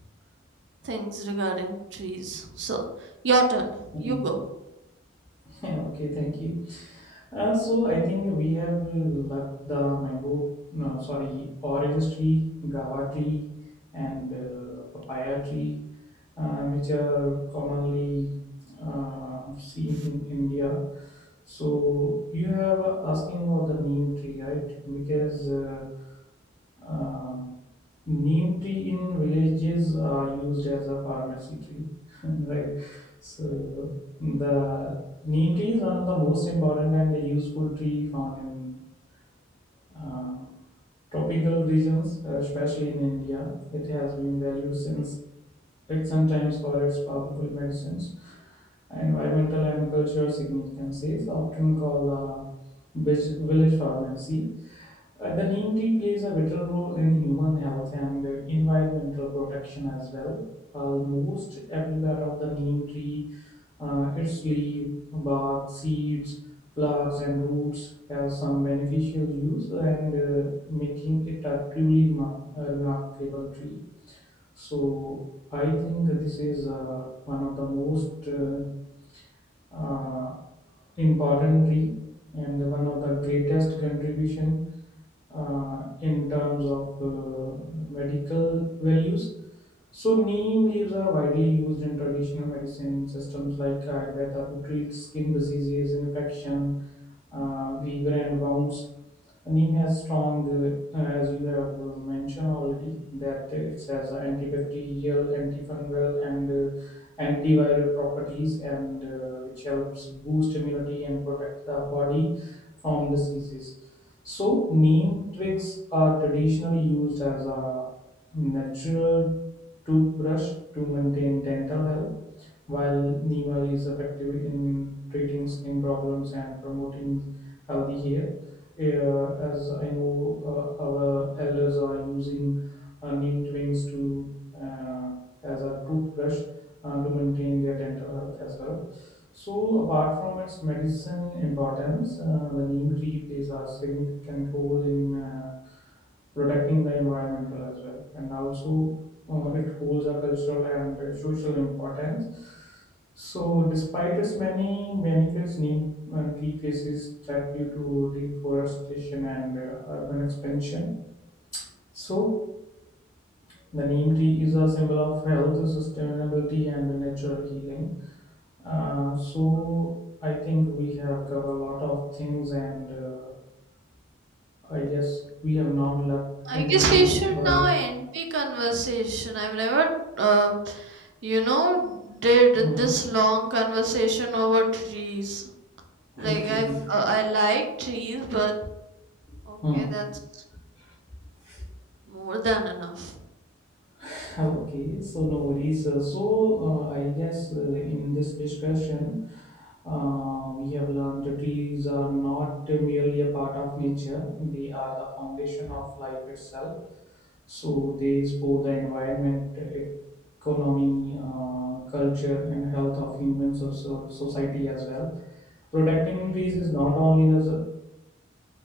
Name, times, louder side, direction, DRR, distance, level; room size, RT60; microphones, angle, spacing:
voice 1, 0.8-2.8 3.2-4.4 176.5-179.9 180.2-185.4 186.2-188.5 189.5-190.0 192.1-193.2, right 2 dB, 70° right, 4 dB, 0.4 m, -24 dB
voice 2, 5.5-13.5 13.9-15.8 16.4-18.3 18.6-25.9 26.8-27.5 28.1-33.9 34.2-35.0 35.2-38.8 39.9-40.6 41.1-45.2 45.9-48.4 48.9-52.5 52.9-60.4 60.7-63.4 63.8-66.3 66.8-73.8 74.1-74.2 74.6-75.2 75.5-78.7 79.1-79.2 79.7-80.4 81.0-82.0 82.3-84.6 85.3-89.3 89.9-96.8 97.3-98.8 99.4-113.7 114.2-117.9 118.3-119.3 119.9-122.1 122.4-127.3 127.7-128.3 128.8-132.6 133.0-134.3 134.5-136.4 136.8-139.1 139.3-145.7 146.4-148.9 149.3-152.8 153.2-160.9 161.5-161.7 161.9-162.4 163.7-167.9 168.6-169.9 170.2-173.3 174.6-176.3 176.5-177.7 182.6-182.9 186.1-186.8 189.3-189.4 189.6-189.9 191.4-191.6 194.0-206.7 207.5-209.9 210.4-215.1 215.7-217.6, left 1 dB, 20° left, -6 dB, 0.5 m, -27 dB
2.5 x 2.3 x 3.3 m, 0.89 s
head